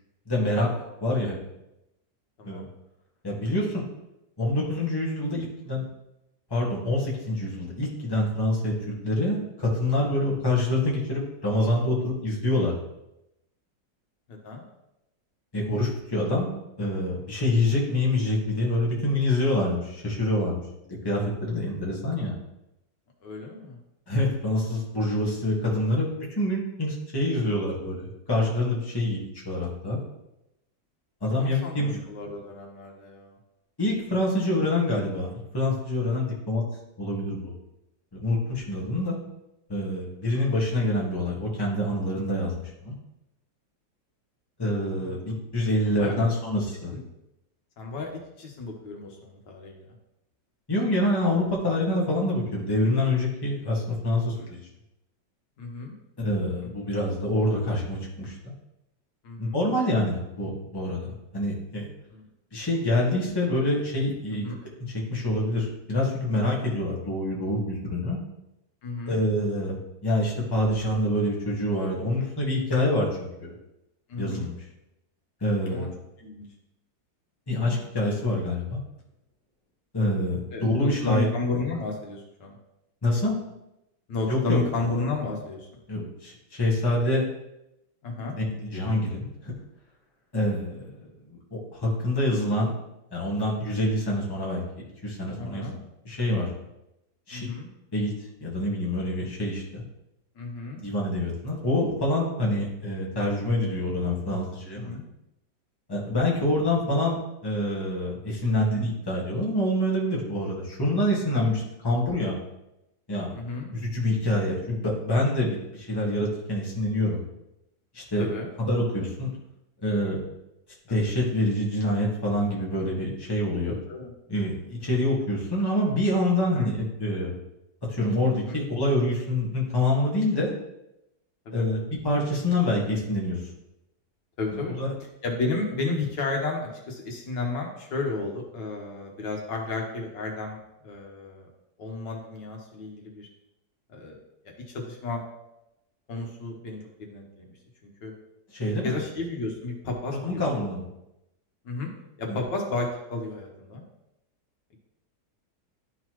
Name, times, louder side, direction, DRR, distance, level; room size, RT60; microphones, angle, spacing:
voice 1, 0.3-0.7 1.0-1.4 2.4-2.7 3.2-3.8 4.4-5.9 6.5-8.7 9.0-12.7 15.5-16.5 16.8-20.6 21.0-22.4 24.1-30.0 31.2-32.0 33.8-36.6 37.0-37.5 38.1-39.2 39.7-42.5 42.8-42.9 44.6-46.9 50.7-54.6 56.2-58.5 59.4-61.9 62.5-64.5 65.1-68.2 69.1-73.5 74.2-74.5 75.4-75.9 77.5-78.8 79.9-81.3 83.0-83.3 84.3-84.6 85.9-87.2 88.4-89.5 90.3-92.7 93.1-94.6 95.0-95.7 96.0-96.5 97.3-97.5 97.9-98.1 98.4-99.8 100.8-105.0 105.9-112.4 113.1-113.3 113.7-117.2 117.9-118.3 118.6-119.3 119.8-120.2 120.9-123.8 124.3-127.3 127.9-130.5 131.5-133.4 134.5-134.9 148.5-149.0 150.2-150.8, left 1 dB, 15° left, -4 dB, 1.5 m, -26 dB
voice 2, 14.3-14.6 23.2-23.8 31.2-33.4 44.9-45.1 46.0-46.2 46.9-47.0 47.8-49.9 54.4-54.5 55.6-55.9 56.6-56.7 59.2-59.6 62.1-62.2 64.4-64.6 66.3-66.5 68.8-69.2 74.1-74.5 75.7-75.9 76.2-76.5 80.5-82.5 84.1-85.7 88.0-88.4 95.4-95.8 97.3-97.7 100.4-100.8 102.5-102.6 104.8-105.0 108.7-108.9 110.9-111.0 113.3-113.7 118.2-118.5 120.9-121.2 123.7-124.1 126.6-126.7 128.4-128.6 131.5-131.7 134.4-134.8 135.2-141.5 141.8-143.3 143.9-144.2 144.7-145.2 146.1-147.5 148.0-148.1 148.8-150.4 151.7-151.9 152.2-153.8, left 3 dB, 75° left, 0 dB, 1.8 m, -32 dB
11.5 x 4.0 x 3.0 m, 0.89 s
omnidirectional pair, 2.0 m